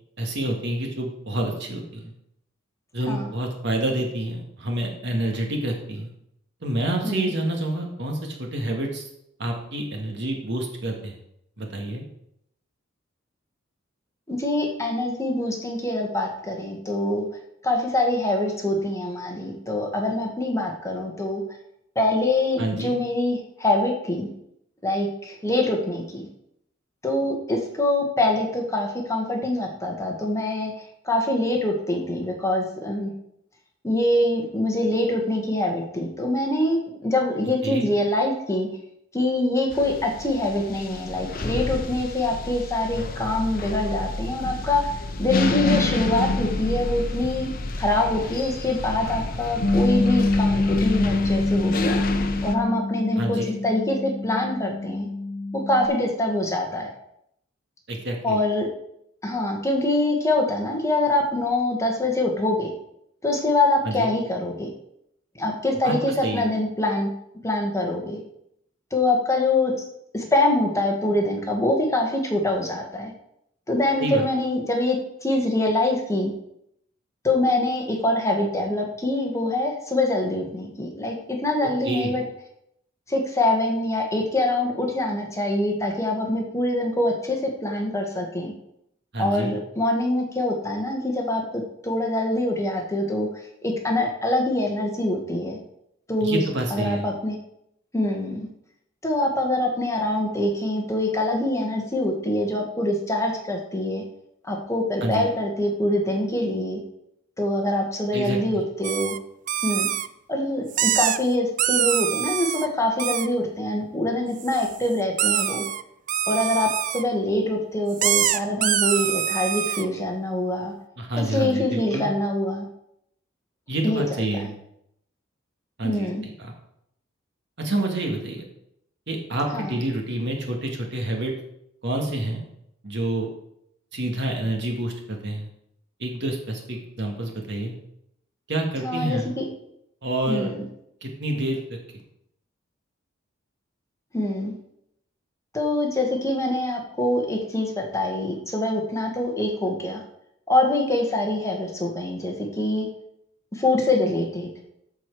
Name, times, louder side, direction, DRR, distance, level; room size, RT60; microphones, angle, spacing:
voice 1, 0.2-2.1 2.9-6.1 6.6-9.1 9.4-11.1 11.6-12.0 22.6-22.9 37.6-37.9 53.2-53.5 57.9-58.4 63.9-64.1 65.8-66.0 66.2-66.5 74.0-74.2 81.6-82.1 89.1-89.5 96.2-97.1 105.0-105.3 108.1-108.4 121.0-122.1 123.7-124.5 125.8-126.5 127.6-128.4 129.1-131.3 131.8-132.5 132.8-133.3 133.9-135.5 136.0-137.7 138.5-139.3 140.0-140.5 141.0-141.8, right 1 dB, 60° right, 2 dB, 1.7 m, -28 dB
voice 2, 14.3-17.2 17.6-21.4 21.9-24.3 24.8-26.2 27.0-30.7 31.0-33.1 33.8-38.7 39.1-44.8 45.2-47.5 47.8-52.0 52.4-55.1 55.5-56.9 58.2-58.7 59.2-62.7 63.2-64.7 65.3-67.1 67.4-68.2 68.9-69.7 70.1-73.1 73.7-76.3 77.2-82.2 83.1-88.5 89.2-91.4 91.8-93.3 93.6-95.6 96.1-96.4 96.7-97.4 97.9-98.5 99.0-104.0 104.5-106.8 107.4-109.1 109.6-109.9 110.3-115.6 116.3-120.7 121.3-122.7 123.8-124.0 124.4-124.5 125.8-126.3 129.5-129.8 138.8-139.4 140.3-140.6 144.1-144.5 145.5-150.0 150.5-152.9 153.5-154.5, left 1 dB, 15° left, 1 dB, 1.4 m, -24 dB
sound 1, 39.7-52.5, left 2 dB, 45° left, 0.8 m, -29 dB
Bass guitar, 49.6-55.9, left 2 dB, 85° left, 1.1 m, -25 dB
sound 2, 108.8-109.2 109.5-110.1 110.7-111.2 111.6-112.7 113.0-113.3 114.4-114.7 115.2-115.8 116.1-117.0 118.0-119.9, right 11 dB, 40° right, 0.3 m, -24 dB
13.5 x 4.7 x 4.6 m, 0.76 s
head